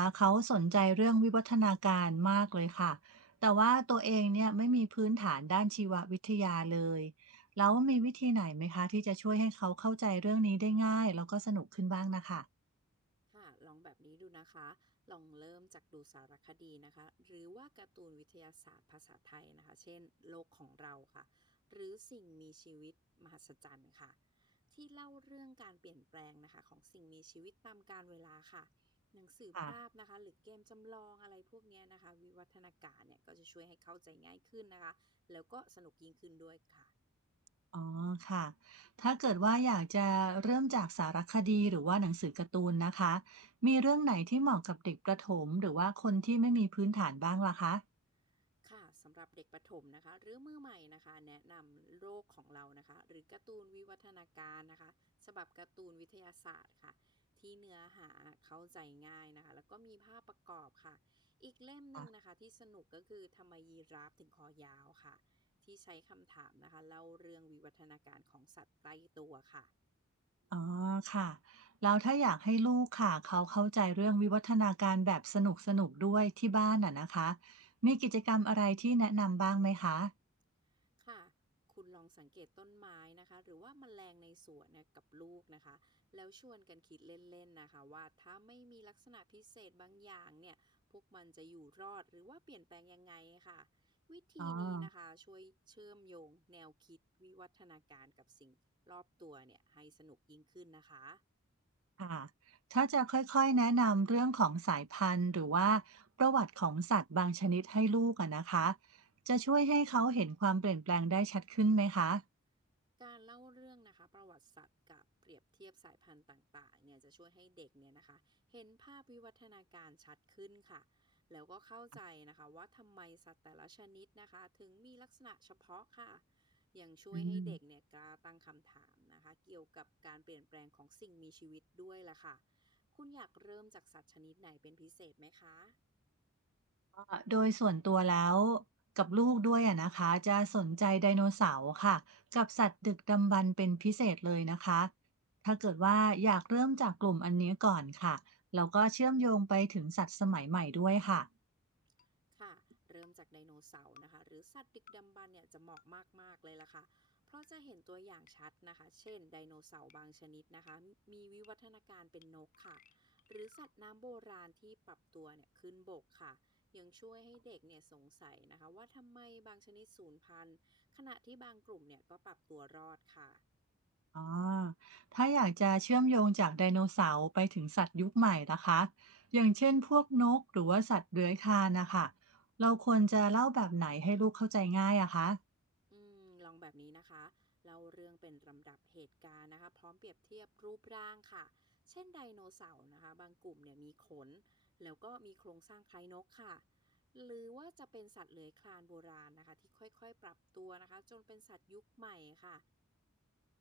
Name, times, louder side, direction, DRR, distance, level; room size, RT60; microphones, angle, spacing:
voice 1, 0.0-3.0 3.4-7.1 7.6-12.4 29.6-29.7 37.7-38.5 39.0-47.8 62.0-62.1 70.5-71.4 71.8-77.4 77.8-80.1 94.4-94.9 102.0-102.3 102.7-105.8 106.2-108.8 109.3-112.2 127.1-127.5 137.1-138.6 139.0-142.0 142.3-144.9 145.4-148.2 148.5-151.3 174.1-178.9 179.3-182.1 182.6-185.4, right 4 dB, 90° right, 0.8 m, -31 dB
voice 2, 13.3-28.7 29.1-36.9 48.6-65.4 65.7-69.7 81.0-81.3 81.7-84.8 85.1-98.6 98.9-101.2 113.0-135.8 152.3-173.4 185.9-202.7, right 2 dB, 20° right, 3.4 m, -57 dB
sound 1, 152.0-152.1 153.0-153.1 154.0-154.1 154.9-155.0 155.8-155.9 156.6-156.7 157.4-157.5 158.3-158.4 159.1-159.2 159.9-160.0 160.7-160.8 161.4-161.5 162.2-162.3 162.5-163.7, left 7 dB, 40° left, 4.9 m, -62 dB
open air
head